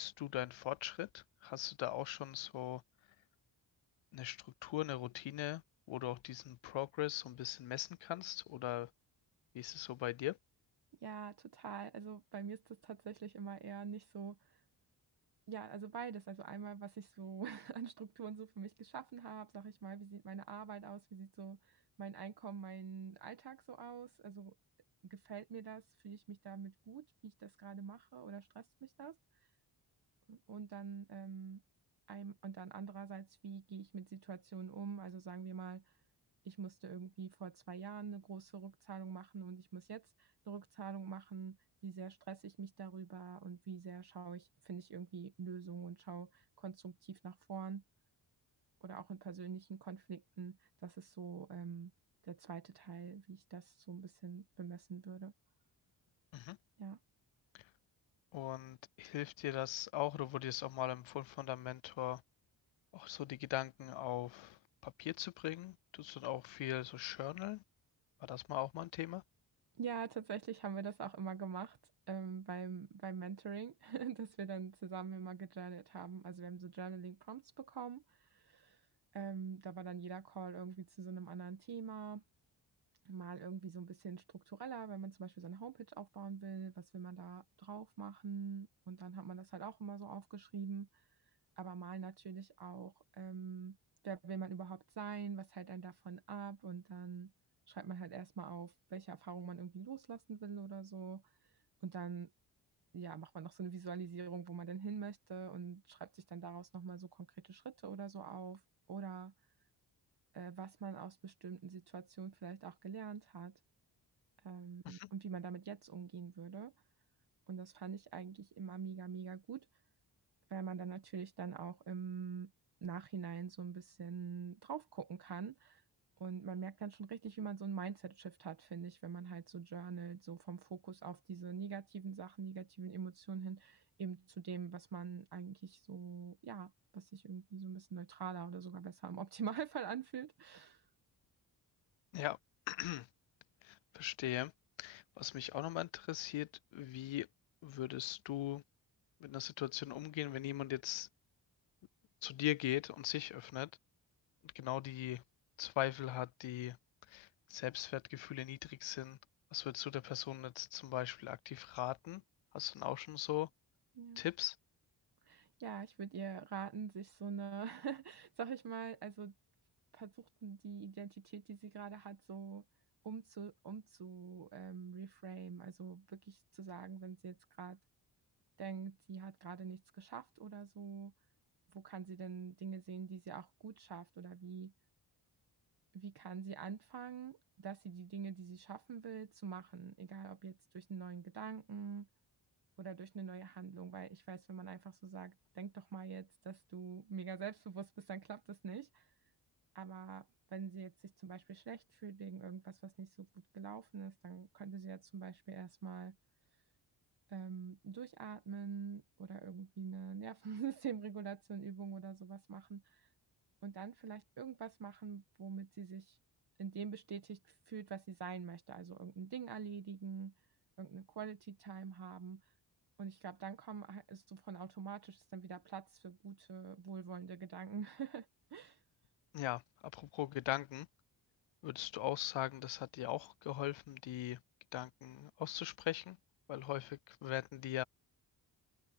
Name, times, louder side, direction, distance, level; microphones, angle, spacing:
voice 1, 0.0-2.8 4.1-5.6 5.9-8.9 9.5-10.4 56.3-56.6 57.5-57.6 58.3-62.2 62.9-67.6 68.2-69.2 114.8-115.1 142.1-142.4 142.7-143.1 143.6-144.5 144.8-147.3 147.6-148.6 149.2-151.1 152.2-153.7 154.4-155.2 155.6-156.8 157.1-159.2 159.5-162.2 162.5-163.5 164.2-164.6 229.3-229.6 229.9-230.9 231.6-234.4 234.7-236.2 236.5-237.8, left 14 dB, 85° left, 0.6 m, -40 dB
voice 2, 11.0-14.6 15.5-24.5 25.0-29.2 29.4-29.5 30.3-31.6 32.1-36.0 36.4-41.6 41.8-47.8 48.8-51.9 52.2-55.3 56.8-57.0 69.8-71.8 72.1-78.9 79.1-82.2 83.0-91.3 91.6-93.8 94.0-97.3 97.7-102.3 102.9-108.6 108.9-109.3 110.3-113.5 114.4-116.7 117.5-119.7 120.5-122.5 122.8-125.8 126.2-140.9 163.9-164.2 165.2-169.3 169.9-172.6 173.0-177.8 178.6-181.1 181.7-184.7 185.9-192.1 192.8-199.1 199.7-206.1 207.3-213.1 213.6-216.2 216.6-220.3 220.8-222.5 223.0-228.8, right 7 dB, 60° right, 1.6 m, -45 dB
cardioid pair, 75°, 44 cm